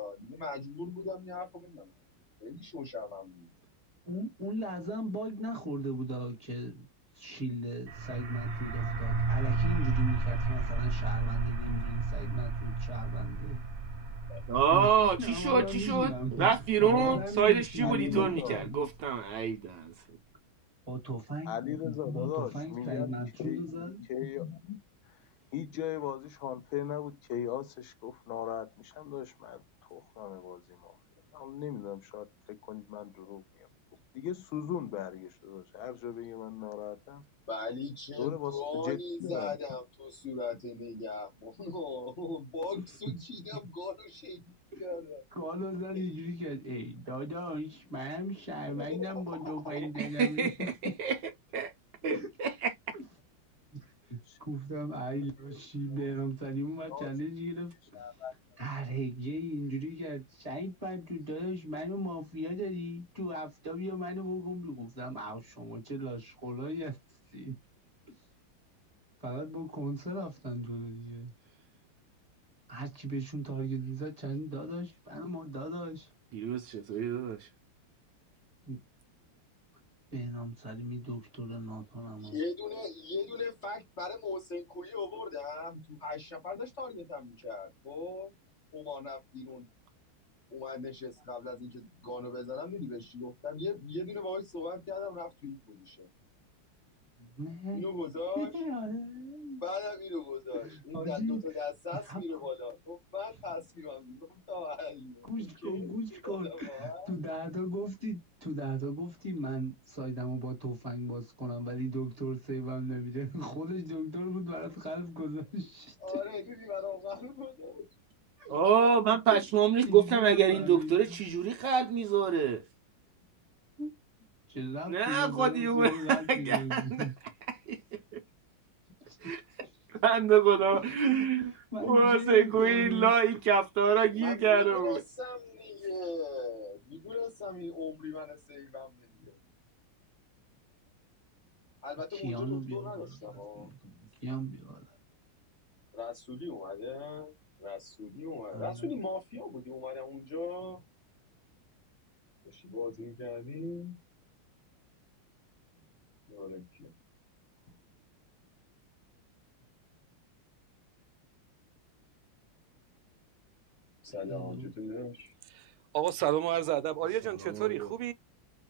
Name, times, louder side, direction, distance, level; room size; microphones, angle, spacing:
voice 1, 0.0-1.9 2.4-3.5 14.3-14.4 37.5-44.5 44.8-45.2 45.9-46.1 48.7-49.8 82.2-88.3 88.7-89.6 90.5-96.1 97.7-98.5 99.6-107.1 116.0-117.8 134.1-139.4 141.8-143.7 145.9-147.3 147.6-150.8 152.4-153.9 156.3-156.9 164.0-165.3, left 4 dB, 45° left, 1.0 m, -39 dB
voice 2, 4.1-6.8 7.1-13.6 14.7-14.9 15.2-18.7 20.9-21.6 22.1-24.0 42.7-42.8 44.7-44.8 45.3-50.9 52.1-52.3 52.9-53.0 53.7-58.1 58.6-67.0 67.3-67.5 69.2-71.3 72.7-76.1 78.7-78.8 80.1-82.4 97.2-97.8 98.3-99.6 100.6-101.4 101.9-102.2 105.2-116.2 118.4-118.6 119.3-119.4 119.8-121.2 123.8-123.9 124.5-127.1 129.0-129.3 129.6-129.7 130.7-130.9 131.7-133.1 142.1-144.9 148.5-148.9 164.3-164.7, right 1 dB, 20° right, 1.4 m, -37 dB
sound 1, 7.9-19.3, right 3 dB, 55° right, 0.8 m, -33 dB
voice 3, 14.5-19.9 49.7-50.7 51.0-51.2 51.5-51.7 52.0-52.7 76.3-77.4 118.5-122.6 124.9-127.0 127.7-127.8 129.2-129.4 130.0-131.5 131.8-135.0 167.4-167.9, right 7 dB, 70° right, 1.2 m, -26 dB
voice 4, 16.8-17.2 17.8-18.9 21.5-23.8 24.1-24.8 25.1-25.2 25.5-31.0 31.3-33.7 34.1-37.2 38.2-39.5 54.3-54.4 55.5-55.6 56.9-57.1 57.9-58.3, left 10 dB, 80° left, 1.4 m, -38 dB
voice 5, 165.9-168.1, right 14 dB, 85° right, 1.5 m, -30 dB
5.5 x 2.5 x 2.9 m
omnidirectional pair, 2.3 m